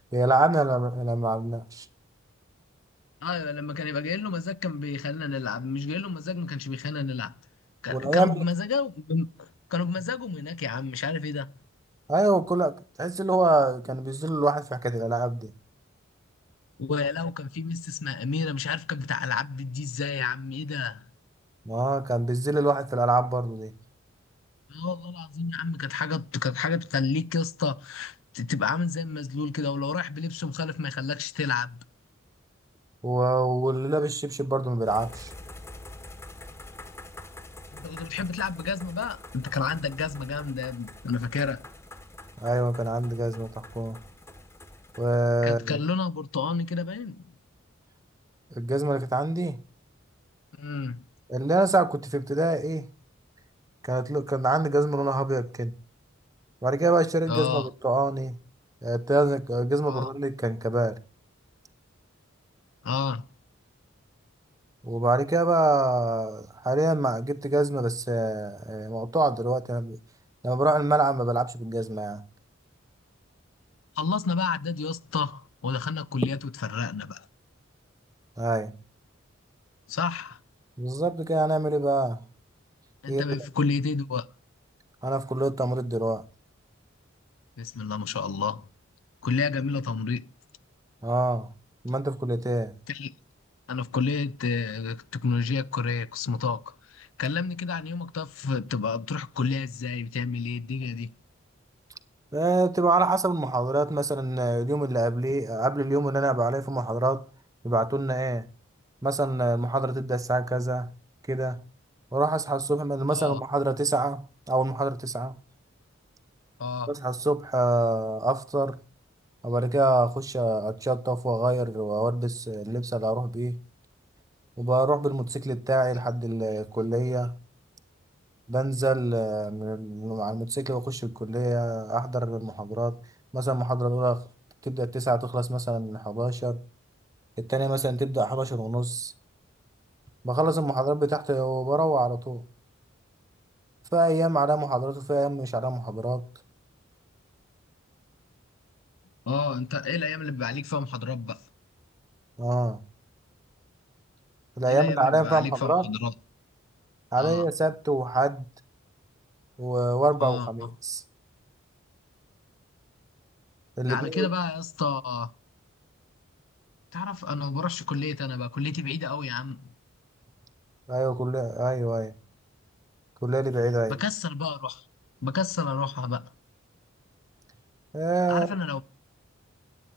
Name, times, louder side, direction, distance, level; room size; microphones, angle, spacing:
voice 1, 0.1-1.8 7.9-8.3 12.1-15.5 21.7-23.7 33.0-35.3 42.4-44.0 45.0-45.8 48.5-49.6 51.3-52.9 53.9-55.7 56.6-58.4 58.8-61.0 64.8-70.0 70.4-72.2 78.4-78.8 80.8-82.2 83.1-83.5 85.0-86.2 91.0-91.5 91.8-92.7 102.3-107.3 107.6-108.4 109.0-110.9 111.3-111.6 112.1-115.4 116.9-118.8 119.4-123.6 124.6-127.3 128.5-133.0 133.3-134.2 134.6-136.6 137.4-139.1 140.2-142.4 143.9-146.3 152.4-152.8 154.6-155.9 157.1-158.5 159.6-161.0 163.8-164.3 170.9-172.1 173.2-174.0 177.9-178.5, right 2 dB, 15° right, 0.7 m, -26 dB
voice 2, 3.2-7.3 7.8-11.5 16.8-21.1 24.7-31.8 37.7-41.6 45.4-47.3 50.6-51.0 57.3-57.7 59.9-60.1 62.8-63.2 74.0-77.2 79.9-80.4 83.0-84.3 87.6-88.7 89.2-90.3 92.9-93.1 93.7-101.1 113.1-113.4 116.6-116.9 149.3-151.4 154.7-156.1 157.2-157.5 160.2-160.5 163.8-165.3 166.9-169.6 173.9-174.8 175.2-176.3 178.3-178.8, left 5 dB, 80° left, 0.5 m, -30 dB
sound 1, 34.9-45.2, left 1 dB, 15° left, 1.1 m, -46 dB
10.0 x 9.1 x 5.8 m
head